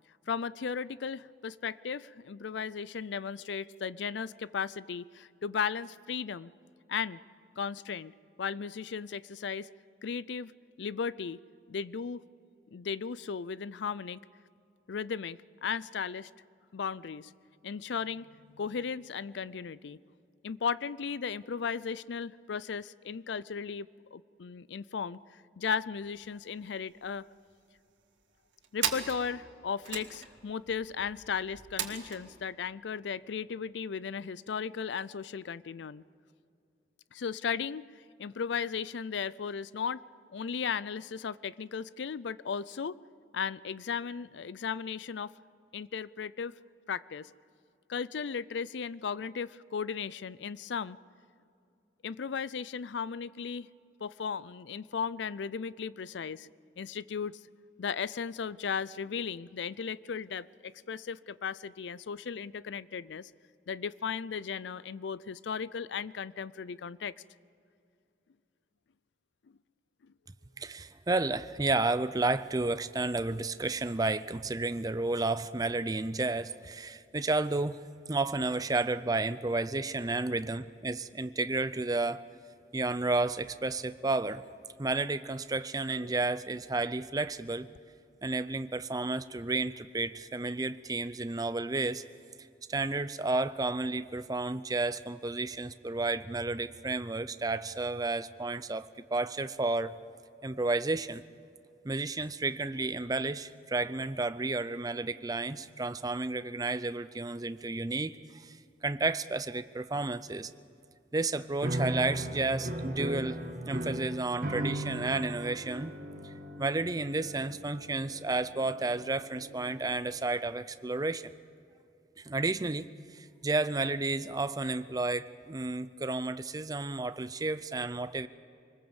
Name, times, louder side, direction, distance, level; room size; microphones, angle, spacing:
voice 1, 0.3-6.5 6.9-7.2 7.6-8.1 8.4-9.7 10.0-10.5 10.8-11.4 11.7-12.2 12.7-14.2 14.9-16.3 16.7-17.3 17.6-18.3 18.5-20.0 20.4-25.2 25.6-27.3 28.7-36.0 37.1-37.9 38.2-40.0 40.3-43.0 43.3-45.3 45.7-46.5 46.9-47.3 47.9-51.0 52.0-53.7 54.0-56.5 56.8-57.4 57.8-63.3 63.7-67.1 86.0-86.1, left 6 dB, 75° left, 0.4 m, -36 dB
sound 1, 26.0-26.3 26.6-26.7 26.9-27.6 28.2-32.2, right 8 dB, 85° right, 2.0 m, -38 dB
voice 2, 70.6-77.8 78.1-82.2 82.7-84.4 84.8-87.7 88.2-92.0 92.7-99.9 100.4-101.2 101.8-108.6 108.8-110.5 111.1-113.4 113.6-115.9 116.2-116.3 116.6-121.3 122.2-128.3, right 3 dB, 20° right, 0.5 m, -32 dB
sound 2, 111.6-119.9, right 1 dB, 45° right, 2.0 m, -38 dB
24.0 x 20.0 x 7.2 m
head